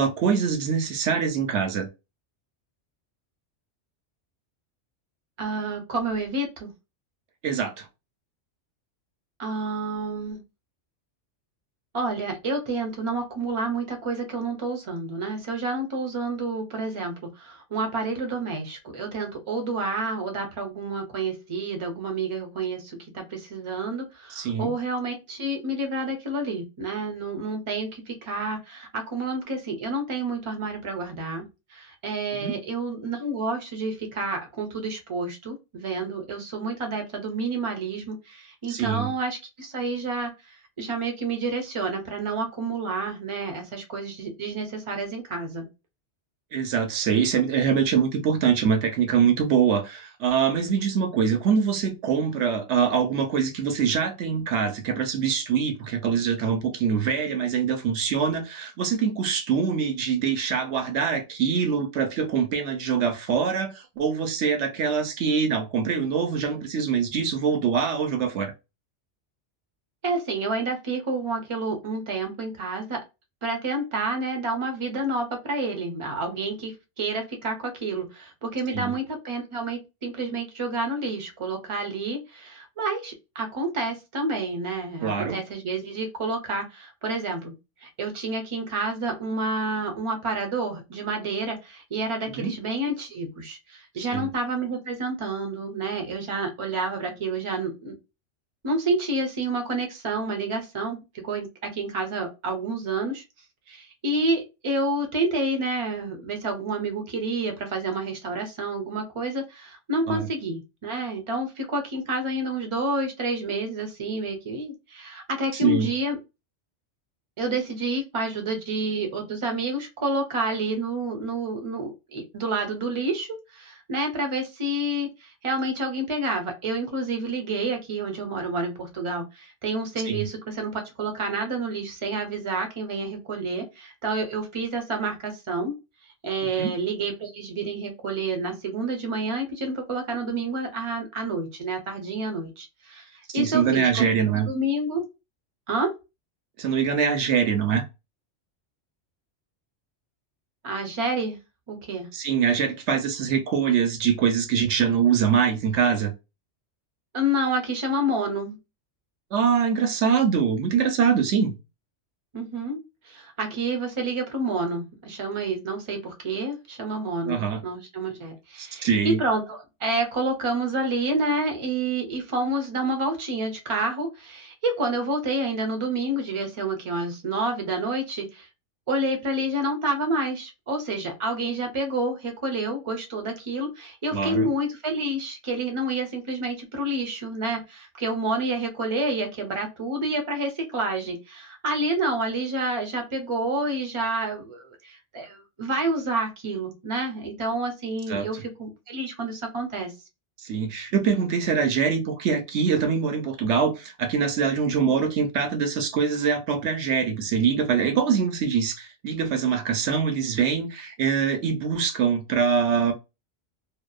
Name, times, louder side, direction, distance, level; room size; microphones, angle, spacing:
voice 1, 0.0-1.9 7.4-7.9 24.3-24.8 32.4-32.5 38.7-39.1 46.5-68.5 78.7-78.9 85.0-85.4 92.3-92.5 94.1-94.3 110.1-110.3 115.5-115.9 130.1-130.2 136.6-136.7 143.3-144.5 146.6-147.8 152.1-156.1 159.3-161.5 167.3-167.6 168.6-169.2 184.1-184.5 198.1-198.3 200.4-212.9, right 7 dB, 80° right, 0.9 m, -24 dB
voice 2, 5.4-6.7 9.4-10.4 11.9-45.7 70.0-73.0 73.4-87.5 87.8-98.0 98.6-103.2 103.7-116.2 117.4-123.3 123.5-135.7 136.2-143.9 144.3-145.0 145.7-145.9 150.6-151.4 151.7-152.1 157.1-158.6 162.3-162.8 163.0-178.5 178.9-199.9, right 2 dB, 35° right, 0.6 m, -29 dB
2.7 x 2.1 x 2.2 m
omnidirectional pair, 1.2 m